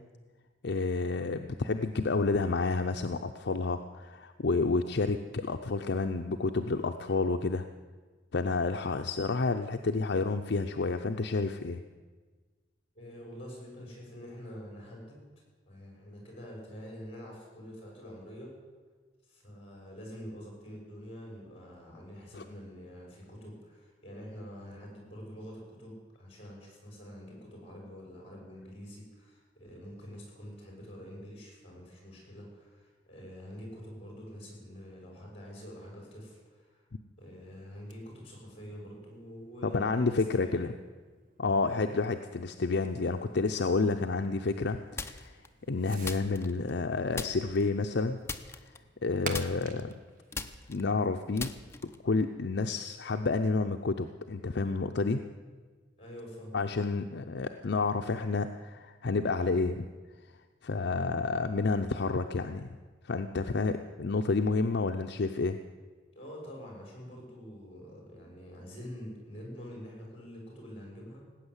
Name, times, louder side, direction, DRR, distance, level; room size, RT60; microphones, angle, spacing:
voice 1, 0.6-7.7 8.3-11.8 22.3-22.4 39.6-40.7 41.4-45.4 45.7-48.2 49.0-49.9 50.7-51.5 52.0-55.2 56.5-59.8 60.6-62.8 63.0-65.6, left 3 dB, 65° left, 6 dB, 0.6 m, -30 dB
voice 2, 12.9-15.2 15.6-18.5 19.3-36.8 37.2-40.7 41.5-41.8 56.0-56.6 66.1-71.2, equal, 35° left, 0 dB, 6.1 m, -46 dB
Fireworks, 37.2-51.8, right 3 dB, 45° right, 1.3 m, -50 dB
sound 1, 45.0-45.5 46.0-46.9 47.1-47.7 48.2-49.0 49.3-52.1, left 4 dB, 15° left, 0.7 m, -40 dB
18.5 x 8.9 x 8.1 m, 1.4 s
head